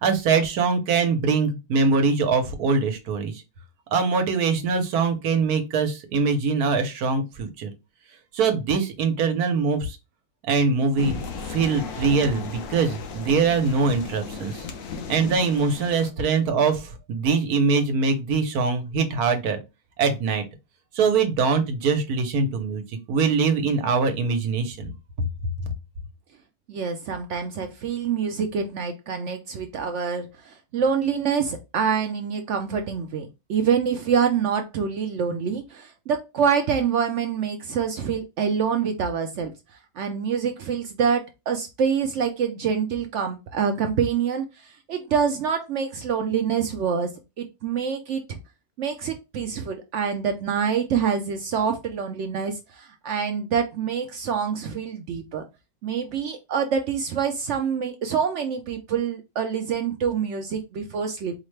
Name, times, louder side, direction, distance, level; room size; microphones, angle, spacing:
voice 1, 0.0-3.4 3.9-7.7 8.3-10.0 10.5-11.2 11.5-14.6 15.1-19.6 20.0-20.4 20.9-22.8 23.1-24.9, right 4 dB, 85° right, 1.3 m, -23 dB
sound 1, 11.0-16.1, left 5 dB, 65° left, 1.0 m, -35 dB
voice 2, 26.7-39.5 40.0-48.4 48.8-55.4 55.8-61.4, right 7 dB, 65° right, 0.7 m, -26 dB
4.8 x 2.1 x 3.1 m
omnidirectional pair, 1.6 m